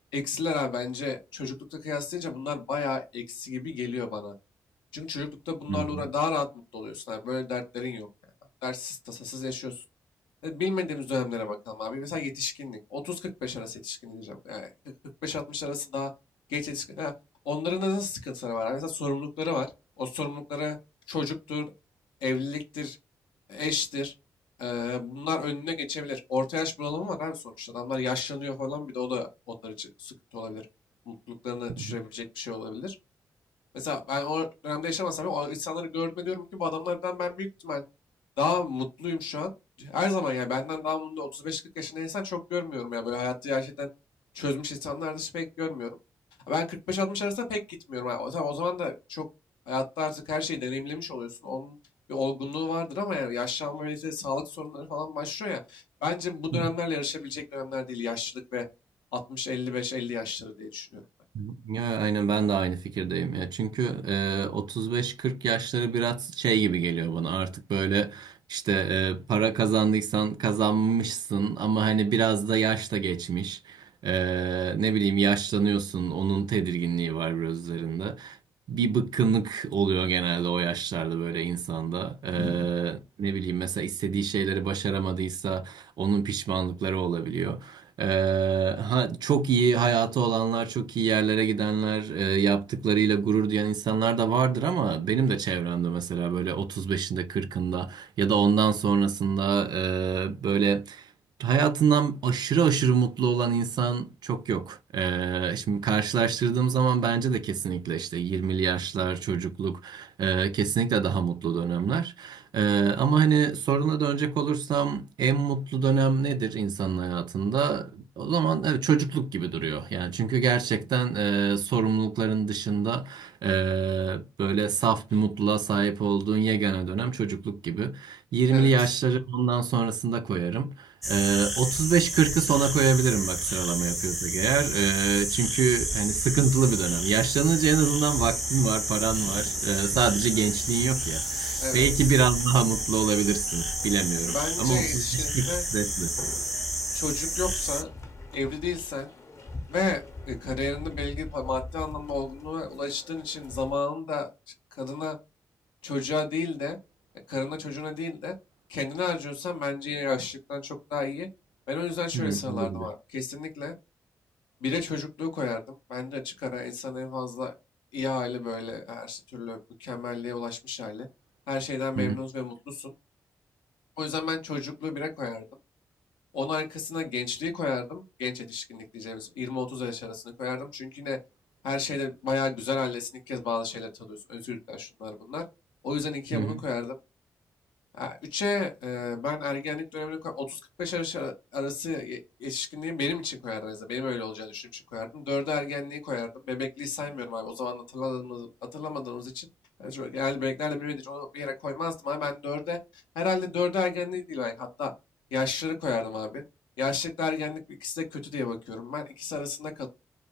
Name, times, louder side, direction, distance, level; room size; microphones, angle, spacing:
voice 1, 0.1-4.3 4.9-6.5 6.7-8.1 8.6-9.8 10.4-14.7 15.2-16.1 16.5-17.1 17.5-19.7 20.0-20.8 21.1-21.7 22.2-23.0 23.5-24.1 24.6-30.7 31.1-33.0 33.7-37.8 38.4-39.5 39.8-43.9 44.3-46.0 46.5-49.3 49.7-51.8 52.1-58.6 59.1-61.0 82.3-82.7 128.5-128.9 133.4-133.6 139.2-139.5 141.6-142.1 144.2-145.6 146.9-147.9 148.3-149.1 149.7-154.3 154.8-155.2 155.8-156.8 157.3-158.3 158.7-161.3 161.7-163.7 164.6-167.5 167.9-171.1 171.5-172.9 174.0-175.5 176.3-181.2 181.6-185.4 185.8-186.9 188.0-199.5 199.8-204.9 205.3-206.4 206.8-209.9, left 4 dB, 90° left, 0.5 m, -32 dB
voice 2, 5.7-6.0 31.8-32.0 56.5-56.7 61.3-78.4 78.7-101.0 101.4-146.1 162.1-162.9 172.0-172.2 186.3-186.6, right 6 dB, 65° right, 0.3 m, -26 dB
sound 1, 131.0-147.8, equal, ahead, 0.4 m, -30 dB
sound 2, 136.7-153.7, left 2 dB, 40° left, 0.6 m, -42 dB
2.1 x 2.1 x 3.3 m
supercardioid pair, 45°, 8 cm